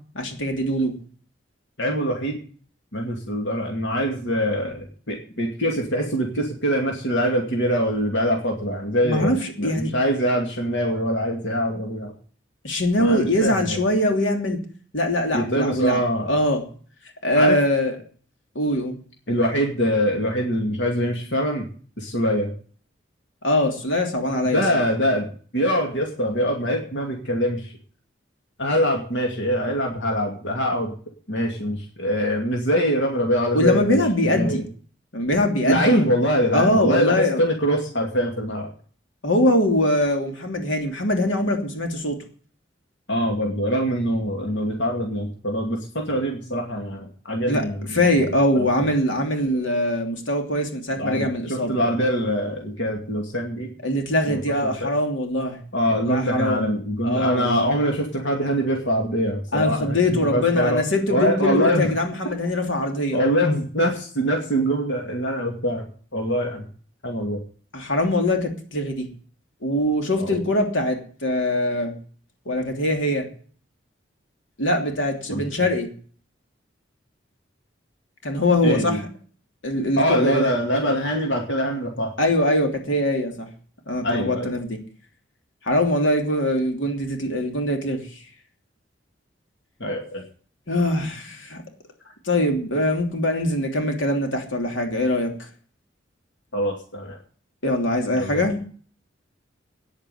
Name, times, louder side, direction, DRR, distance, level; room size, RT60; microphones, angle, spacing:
voice 1, 0.1-0.9 9.0-9.9 12.6-14.6 14.9-16.7 17.2-18.0 18.5-19.0 23.4-24.8 33.5-34.6 35.1-36.1 36.5-37.4 39.2-42.2 47.5-47.7 47.9-51.8 53.8-55.6 55.9-56.7 57.0-57.7 59.5-63.2 67.7-69.1 69.6-71.9 72.5-73.3 74.6-75.9 78.2-79.0 79.6-80.5 82.2-83.5 83.9-84.8 85.6-88.0 90.7-91.6 92.2-95.3 97.6-98.6, left 1 dB, 90° left, 4 dB, 3.0 m, -22 dB
voice 2, 1.8-2.4 2.9-9.3 9.6-12.1 13.0-13.8 15.3-16.3 17.3-17.6 19.3-21.7 22.0-22.5 24.4-27.7 28.6-30.9 31.3-34.6 35.7-38.7 43.1-48.0 48.5-48.7 49.5-49.6 51.0-53.7 54.3-54.9 55.7-60.8 61.1-61.9 63.1-65.9 66.1-66.7 67.0-67.4 70.2-70.4 75.3-75.6 78.6-79.0 80.0-82.1 84.0-84.6 89.8-90.2 96.5-97.2 98.2-98.4, equal, 70° left, 1 dB, 2.4 m, -24 dB
9.7 x 8.8 x 9.4 m, 0.43 s
head